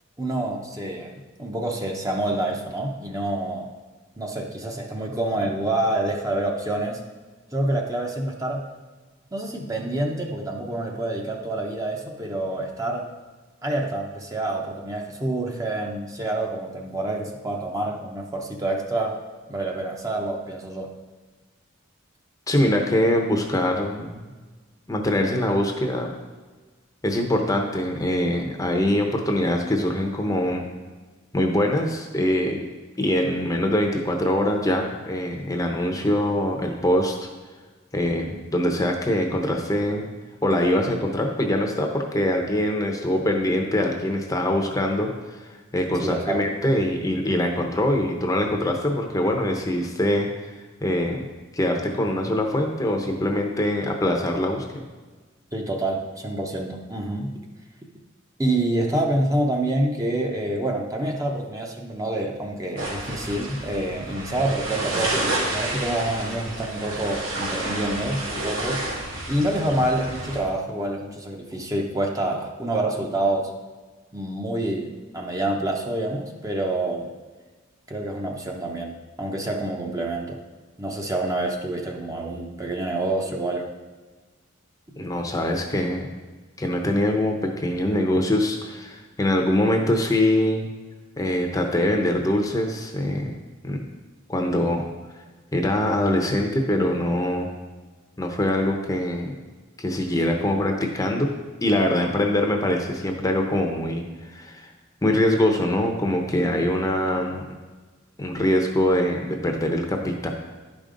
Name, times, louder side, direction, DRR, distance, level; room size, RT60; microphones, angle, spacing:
voice 1, 0.2-3.7 4.2-7.0 7.5-8.7 9.3-13.1 13.6-19.2 19.5-20.9 46.0-46.4 55.5-57.4 58.4-68.8 69.3-73.5 74.1-77.1 77.9-80.4 80.8-83.7, right 1 dB, 15° right, 1 dB, 0.7 m, -27 dB
voice 2, 22.5-24.3 24.9-26.1 27.0-30.6 31.3-32.6 33.0-37.2 37.9-40.0 40.4-50.3 50.8-51.3 51.5-54.6 85.0-86.1 86.6-90.7 91.2-93.4 93.6-93.8 94.3-94.8 95.5-97.5 98.2-99.3 99.8-101.3 101.6-104.7 105.0-107.4 108.2-110.3, left 1 dB, 15° left, 2 dB, 0.7 m, -23 dB
sound 1, 62.8-70.4, right 1 dB, 80° right, 2.1 m, -30 dB
11.0 x 5.2 x 3.8 m, 1.3 s
head